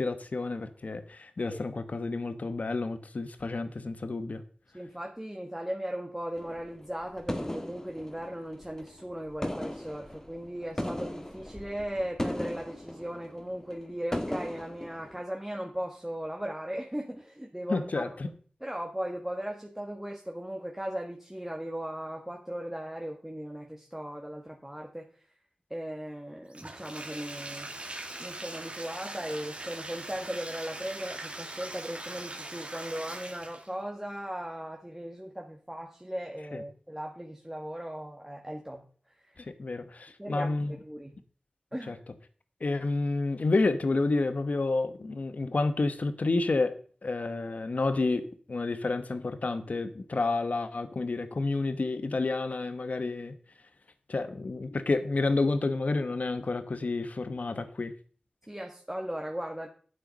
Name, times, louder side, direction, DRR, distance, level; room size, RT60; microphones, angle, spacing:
voice 1, 0.0-4.4 17.7-18.3 36.5-36.6 39.5-40.7 41.9-42.0 42.6-46.7 47.0-53.3 54.1-57.9, left 3 dB, 80° left, 11 dB, 1.1 m, -30 dB
voice 2, 4.7-18.1 18.6-25.1 25.7-27.7 28.2-38.8 39.2-39.3 40.2-41.1 41.7-42.0 58.5-59.7, equal, 15° right, 1 dB, 1.6 m, -37 dB
sound 1, 6.3-9.0 9.3-15.2, left 1 dB, 20° left, 1.6 m, -37 dB
Bathtub (filling or washing), 26.5-33.8, right 2 dB, 50° right, 1.7 m, -41 dB
9.1 x 8.0 x 5.3 m, 0.44 s
wide cardioid pair, 45°, 3 cm